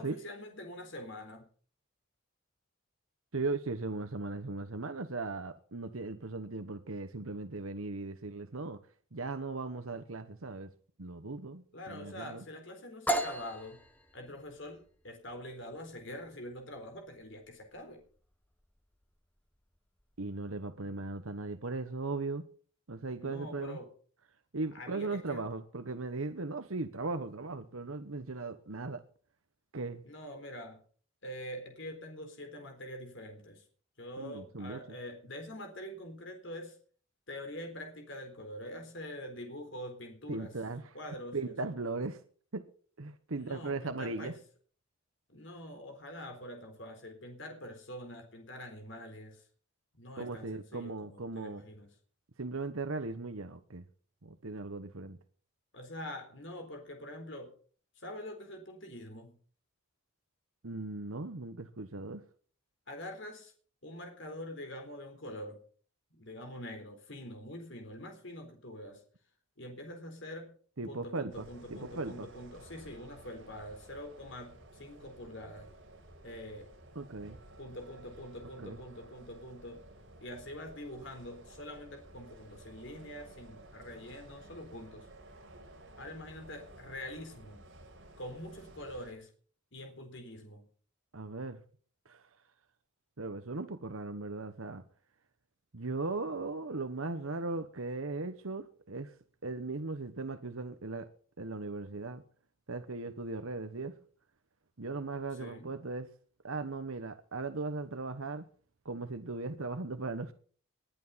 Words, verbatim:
Sí, oficialmente en una semana. sí, sí, es una semana, es una semana, o sea, no tiene, el profesor no tiene por qué simplemente venir y decirles, no, ya no vamos a dar clases, ¿sabes? Lo dudo, la Claro, o sea, verdad. si la clase no se ha acabado, el profesor está obligado a seguir recibiendo trabajo hasta que el día que se acabe. Y no le va a poner mala nota a nadie por eso, obvio. O sea, ¿y cuál es el No, problema? pero ¿Y a cuáles mí son los es que, trabajos? Porque me dijiste, no, sí, trabajo, trabajo, pero no has mencionado nada. ¿Qué? no, mira, eh, es que yo tengo siete materias diferentes. Mm, Yo, son ah, muchas. eh, de esa materia en concreto es teoría y práctica del color. Es hacer dibujos, pinturas, Pintar, cuadros y pintar eso. flores, pintar No, flores pintar amarillas. pais. No, ojalá fuera tan fácil. Pintar personas, pintar animales. No es ¿Cómo tan así? sencillo ¿Cómo, como te lo cómo? imaginas. Simplemente realismo y ya, ¿o qué? ¿O tiene algo diferente? O sea, no, porque por ejemplo, ¿sabes lo que es el puntillismo? Mm, no, nunca he escuchado eso. Agarras un marcador, digamos, de un color, digamos negro, fino, muy fino, el más fino que tú veas, y empiezas a hacer Tipo punto, felpa, punto, punto, tipo punto, felpa. punto, punto. Sí, sí, una felpa, cero coma cinco pulgadas. eh, Ok, punto, punto, punto, ok. punto, punto, punto, punto. Y así vas dibujando solamente con puntos, sin líneas, sin relleno, solo puntos. Ahora imagínate realismo, con muchos colores y en puntillismo. A ver, pero eso suena un poco raro, en verdad. O sea, yo lo más raro que he hecho es el mismo sistema que usan en la, en la universidad. Sabes que yo estudio redes y eso. Yo lo más raro que me he Sí. puesto es, ah, no, mira, ahora tú vas a trabajar como si estuvieras trabajando para nosotros.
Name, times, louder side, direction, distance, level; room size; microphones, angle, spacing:
voice 1, 0.0-1.5 11.7-13.8 14.1-18.0 20.8-21.0 23.1-23.9 24.7-25.4 30.0-30.8 31.2-33.6 34.0-36.8 37.3-40.5 40.9-41.5 43.3-44.4 45.3-49.4 49.9-51.9 55.7-57.5 58.0-59.4 62.9-63.5 63.8-65.6 66.1-69.0 69.6-70.6 70.8-75.7 76.2-76.7 77.6-79.8 80.2-85.1 86.0-87.6 88.2-89.3 89.7-90.6 105.4-105.7, left 1 dB, 60° left, 3.9 m, -45 dB
voice 2, 3.3-8.8 9.1-10.7 11.0-12.4 20.2-22.4 22.9-23.8 24.5-29.0 29.7-30.0 34.2-34.8 40.3-41.0 41.3-42.2 42.5-42.6 43.0-44.3 50.2-51.6 52.4-53.8 54.2-55.2 60.6-62.2 70.8-72.3 76.9-77.4 78.6-78.8 91.1-91.6 92.0-92.4 93.2-94.8 95.7-99.1 99.4-101.1 101.4-102.2 102.7-103.9 104.8-106.1 106.4-108.5 108.8-110.3, right 3 dB, 75° right, 1.2 m, -38 dB
sound 1, 13.1-20.7, right 1 dB, 10° left, 1.2 m, -39 dB
sound 2, 71.3-89.1, right 1 dB, 60° right, 5.8 m, -54 dB
21.0 x 11.0 x 4.2 m
head